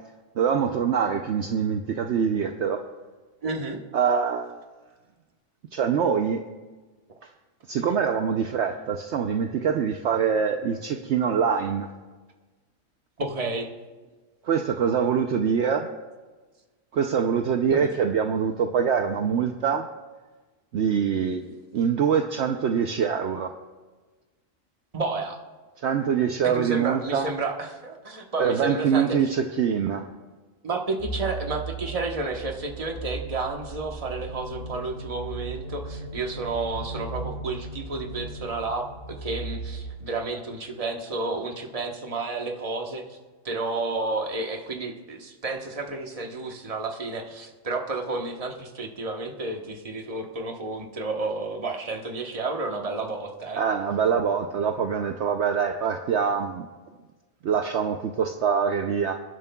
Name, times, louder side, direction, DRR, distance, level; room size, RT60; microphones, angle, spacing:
voice 1, 0.4-2.8 3.9-4.6 5.7-6.4 7.2-7.3 7.7-11.9 14.4-15.9 16.9-19.9 20.7-21.5 21.7-23.5 25.8-27.3 28.4-30.1 53.5-56.7 57.4-59.2, right 7 dB, 65° right, 6 dB, 0.9 m, -24 dB
voice 2, 3.4-3.8 13.2-13.7 17.7-17.9 24.9-25.4 26.4-29.3 30.6-38.9 39.2-43.2 43.4-53.6, right 3 dB, 30° right, 2 dB, 1.1 m, -31 dB
sound 1, 31.0-39.9, right 3 dB, 60° left, 4.8 m, -37 dB
27.5 x 11.0 x 2.3 m, 1.3 s
omnidirectional pair, 1.4 m